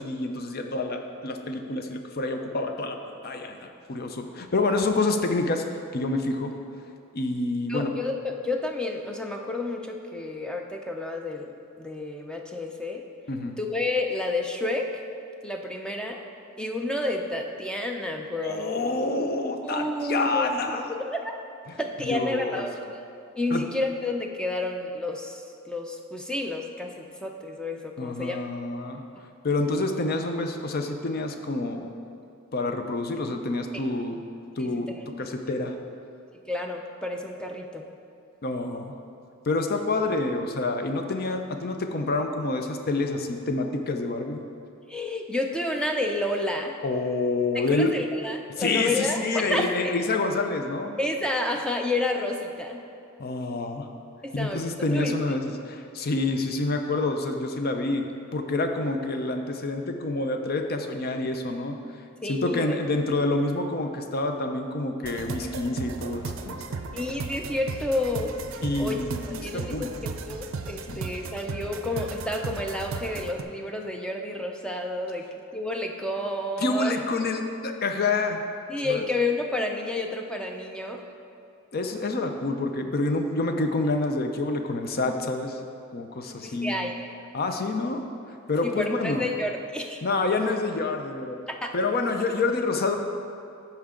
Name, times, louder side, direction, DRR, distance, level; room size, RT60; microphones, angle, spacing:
voice 1, 0.0-3.0 3.2-5.6 5.9-6.5 7.1-7.9 13.3-13.6 18.4-20.9 21.7-21.8 22.0-22.7 23.5-23.6 28.0-29.0 29.4-31.9 32.5-34.2 34.6-35.7 38.4-39.0 39.5-44.4 46.8-47.9 48.6-51.0 53.2-53.9 54.3-58.1 58.3-61.8 62.2-66.8 68.6-69.9 70.9-71.0 76.6-78.4 78.8-79.0 81.7-85.6 85.9-86.9 87.3-89.3 90.0-91.4 91.7-92.9, left 2 dB, 50° left, 5 dB, 0.6 m, -27 dB
voice 2, 7.7-13.0 13.6-15.0 15.4-16.2 16.6-18.8 19.6-21.4 21.8-22.8 23.4-28.5 34.6-35.0 36.5-37.8 44.9-46.7 47.5-49.9 51.0-52.8 54.2-54.6 54.9-55.1 62.2-62.8 66.9-68.3 68.8-69.0 69.4-75.3 75.5-76.9 78.7-81.0 86.4-87.1 88.6-90.0 91.6-91.7, left 2 dB, 5° left, 2 dB, 0.5 m, -30 dB
sound 1, 65.0-73.4, right 4 dB, 70° right, 0.5 m, -36 dB
13.0 x 4.5 x 3.8 m, 2.5 s
head